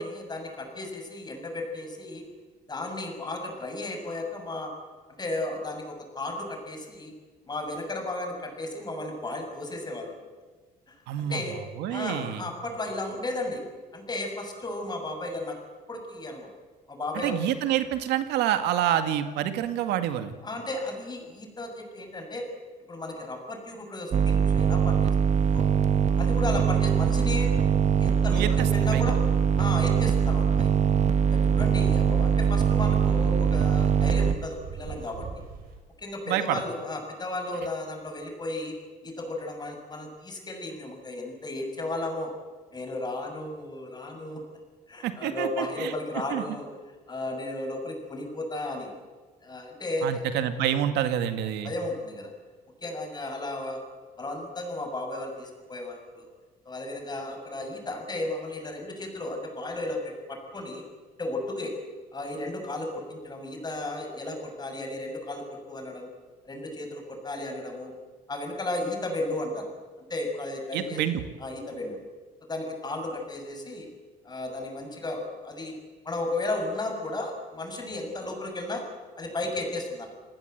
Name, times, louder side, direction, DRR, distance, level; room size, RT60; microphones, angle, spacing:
voice 1, 0.0-2.3 2.7-4.7 5.2-7.1 7.5-10.1 10.9-11.0 11.3-11.6 11.9-13.6 13.9-15.6 15.9-16.5 16.9-17.5 20.4-22.5 22.9-25.7 26.2-27.5 28.0-29.2 29.6-30.7 31.3-35.3 36.0-38.7 39.0-42.3 42.7-44.4 44.9-46.7 47.1-48.9 49.4-50.2 51.6-52.3 52.8-53.8 54.2-56.3 56.6-60.8 61.2-61.8 62.1-66.1 66.4-67.9 68.3-69.7 70.1-71.0 71.4-72.0 72.4-73.9 74.2-75.7 76.0-78.8 79.2-80.1, left 2 dB, 25° left, 3 dB, 6.8 m, -34 dB
voice 2, 11.1-11.4 11.8-12.4 17.2-20.3 28.3-29.0 36.3-36.6 45.0-45.9 46.3-46.4 50.0-51.7 70.7-71.2, right 11 dB, 85° right, 9 dB, 1.9 m, -27 dB
sound 1, 24.1-34.4, right 7 dB, 40° right, 1.0 m, -22 dB
sound 2, 32.4-35.8, right 5 dB, 60° right, 6.4 m, -45 dB
28.0 x 19.0 x 8.1 m, 1.4 s
cardioid pair, 110°, 17 cm